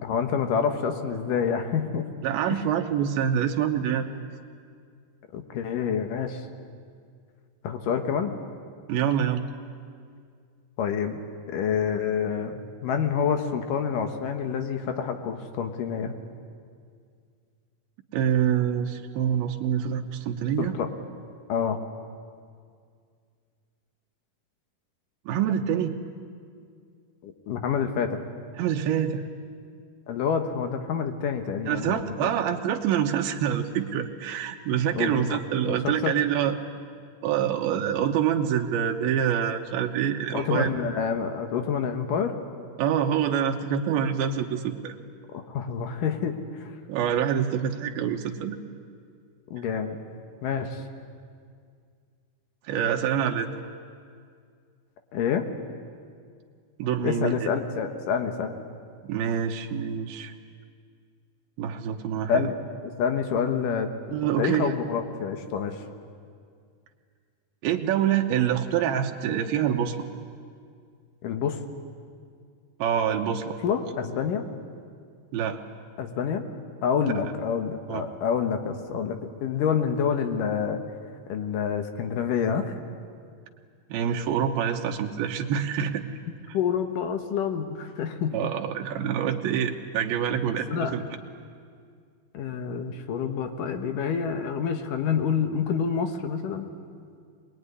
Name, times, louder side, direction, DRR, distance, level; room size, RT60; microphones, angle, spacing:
voice 1, 0.0-2.1 2.5-2.6 5.3-6.4 7.6-8.3 10.8-11.2 11.5-16.2 20.6-20.9 21.5-21.8 27.2-28.2 30.1-32.3 34.9-35.4 35.7-36.1 40.3-42.4 45.3-46.7 49.5-50.0 50.4-50.8 55.1-55.5 57.0-58.6 62.3-62.6 62.8-63.9 64.4-65.8 71.2-71.6 73.6-74.4 76.0-76.4 76.8-80.8 81.3-82.7 86.5-88.5 90.7-91.0 92.3-96.7, left 7 dB, 70° left, 6 dB, 2.8 m, -27 dB
voice 2, 2.2-4.2 8.9-9.5 18.1-20.8 25.3-25.9 28.6-29.2 31.7-36.6 37.2-40.7 42.8-45.0 46.9-48.6 52.7-53.5 56.8-57.5 59.0-60.3 61.6-62.5 64.1-64.7 67.6-70.1 72.8-73.5 75.3-75.6 77.9-78.0 83.9-86.0 88.3-91.0, right 9 dB, 85° right, 2 dB, 2.9 m, -26 dB
25.0 x 20.0 x 9.8 m, 2.2 s
omnidirectional pair, 4.2 m